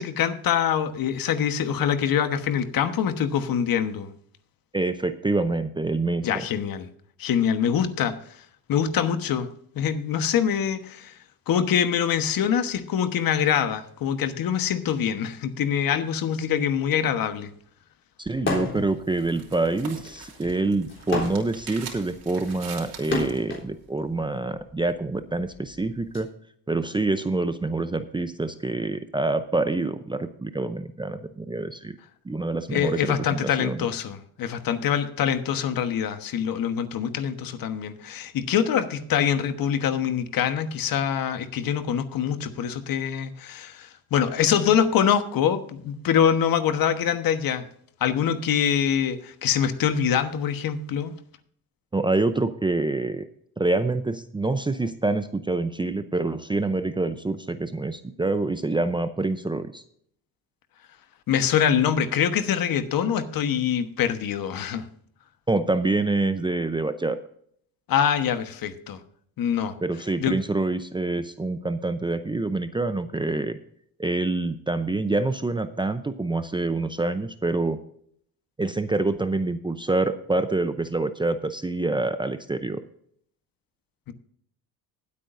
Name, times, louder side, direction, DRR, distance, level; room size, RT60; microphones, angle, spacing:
voice 1, 0.0-4.1 6.2-6.8 7.2-8.1 8.7-9.5 9.7-11.1 11.5-17.5 32.7-47.6 48.0-51.1 61.3-64.9 67.9-69.0 69.4-69.7 70.2-70.4 84.1-84.2, left 8 dB, 55° left, 10 dB, 1.3 m, -24 dB
voice 2, 4.7-6.5 18.2-26.3 26.7-32.0 32.2-33.9 51.9-53.3 53.6-59.8 65.5-67.2 69.8-73.6 74.0-77.8 78.6-82.8, right 2 dB, 10° right, 10 dB, 0.6 m, -26 dB
sound 1, 18.4-18.9 19.3-23.7 24.6-26.2, left 2 dB, 30° left, 3.5 m, -31 dB
sound 2, 18.6-23.4, right 6 dB, 60° right, 3.1 m, -43 dB
19.5 x 8.5 x 2.6 m, 0.65 s
cardioid pair, 115°, 40 cm